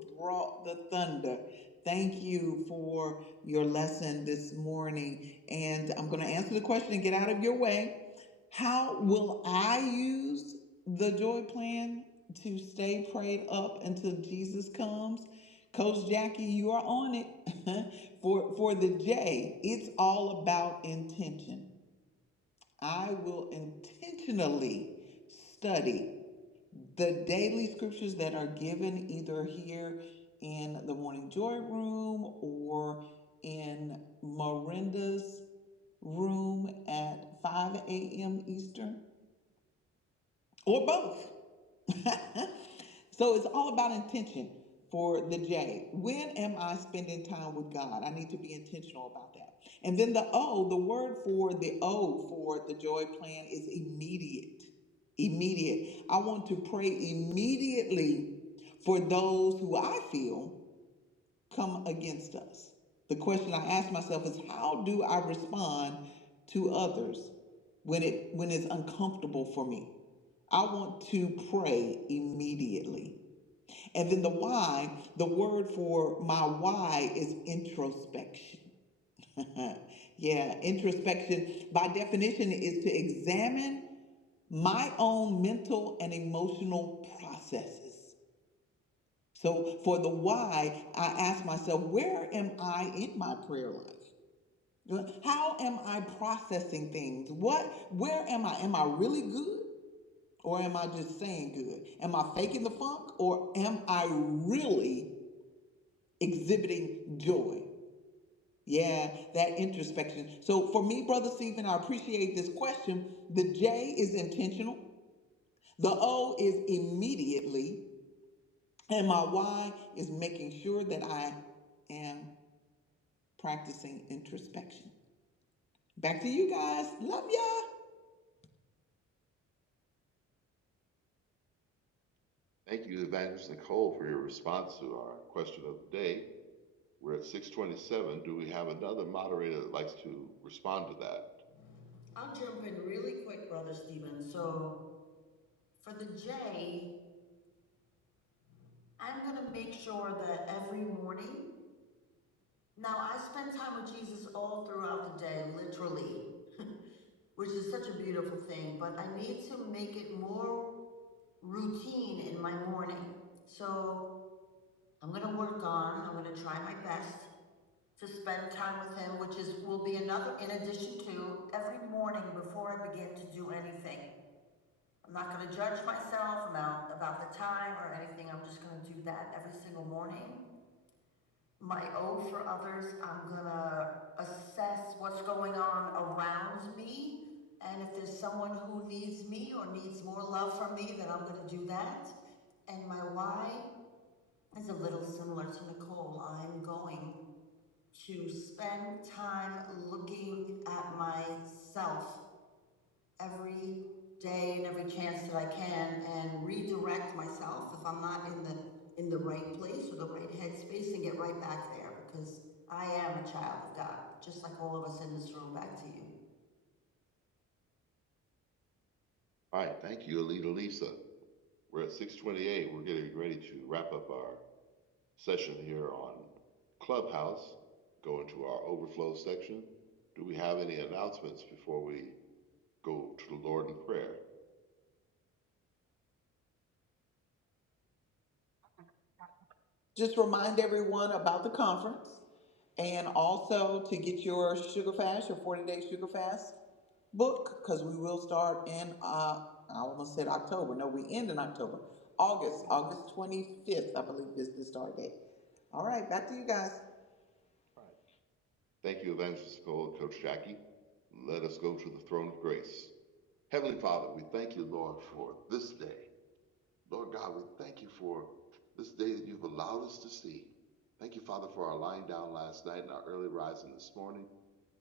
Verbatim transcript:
brought the thunder. Thank you for your lesson this morning. And I'm going to answer the question and get out of your way. How will I use the joy plan to stay prayed up until Jesus comes? Coach Jackie, you are on it. for, for the J, it's all about intention. I will intentionally study the daily scriptures that are given either here in the Morning Joy Room or in Miranda's room at five a.m. Eastern, or both. So it's all about intention for the J. When am I spending time with God? I need to be intentional about that. And then the O, the word for the O for the joy plan is immediate. Immediate. I want to pray immediately for those who I feel come against us. The question I ask myself is, how do I respond to others when it when it's uncomfortable for me? I want to pray immediately. And then the Y, the word for my Y is introspection. Yeah, introspection by definition is to examine my own mental and emotional processes. So for the why, I ask myself, where am I in my prayer life? How am I processing things? What, where am I? Am I really good? Or am I just saying good? Am I faking the funk? Or am I really exhibiting joy? Yeah, that introspection. So for me, Brother Stephen, I appreciate this question. The J is intentional. The O is immediately. And my Y is making sure that I am practicing introspection. Back to you guys. Love ya. Thank you, Evangelist Nicole, for your response to our question of the day. We're at six twenty-seven. Do we have another moderator that likes to respond to that? I'll jump in really quick, Brother Stephen. So for the J, I'm going to make sure that every morning, now I spend time with Jesus all throughout the day, literally, which is such a beautiful thing, but I need to make it more routine in my morning. So I'm going to work on, I'm going to try my best to spend time with him, which is will be another, in addition to every morning before I begin to do anything. I'm not going to judge myself about, about the time or anything. I'm just going to do that every single morning. My O for others, I'm going to assess what's going on around me. And if there's someone who needs me or needs more love from me, then I'm going to do that. And my Y is a little similar to Nicole. I'm going to spend time looking at myself every day and every chance that I can and redirect myself if I'm not in the in the right place or the right headspace and get right back there, because I am a child of God, just like all of us in this room. Back to you. All right, thank you, Alita Lisa. We're at six twenty-eight. We're getting ready to wrap up our session here on Clubhouse, go into our overflow section. Do we have any announcements before we go to the Lord in prayer? Just remind everyone about the conference, and also to get your Sugar Fast, your forty-day Sugar Fast book, because we will start in, uh, I almost said October. No, we end in October. August, August twenty-fifth, I believe, is the start date. All right, back to you guys. All right. Thank you, Evangelist Nicole, Coach Jackie. Let us go to the throne of grace. Heavenly Father, we thank you, Lord, for this day. Lord God, we thank you for this day that you've allowed us to see. Thank you, Father, for our lying down last night and our early rising this morning.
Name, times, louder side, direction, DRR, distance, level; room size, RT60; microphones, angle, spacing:
voice 1, 0.0-8.3 8.5-10.5 10.9-12.1 12.3-21.6 22.8-24.9 25.3-26.0 26.7-30.1 30.4-33.0 33.4-34.0 34.2-35.4 36.0-38.9 40.7-41.3 41.9-44.5 44.9-54.7 55.2-58.3 58.6-60.5 61.5-62.7 63.1-66.2 66.5-67.3 67.8-69.9 70.5-73.1 73.7-78.6 79.4-83.8 84.5-88.0 89.4-93.8 94.9-99.7 100.4-105.0 106.2-107.6 108.7-113.0 113.3-114.8 115.8-117.8 118.9-121.4 121.9-122.3 123.4-124.8 126.0-127.7 240.0-242.2 242.8-246.5 247.1-249.4 249.7-251.8 252.2-255.1 255.7-256.8, left 3 dB, 20° left, 7 dB, 1.0 m, -34 dB
voice 2, 132.7-136.2 137.0-141.2 219.5-221.0 221.7-224.4 225.2-226.3 226.8-227.5 228.0-229.6 230.2-232.1 232.8-234.2 257.8-257.9 258.8-260.6 261.1-262.9 263.5-266.0 266.9-268.3 268.8-270.4 271.0-274.2, right 9 dB, 85° right, 8 dB, 0.9 m, -38 dB
voice 3, 141.6-144.7 145.8-146.9 149.0-151.4 152.8-156.2 156.5-157.0 157.4-160.6 161.4-163.1 163.5-164.0 165.0-167.3 168.0-174.0 175.0-180.4 181.6-183.9 184.2-187.1 187.6-192.0 192.7-193.6 194.5-197.1 197.9-202.2 203.2-208.6 209.0-212.4 212.7-216.1, left 4 dB, 80° left, 2 dB, 3.5 m, -39 dB
29.5 x 10.5 x 2.3 m, 1.4 s
cardioid pair, 90°, 30 cm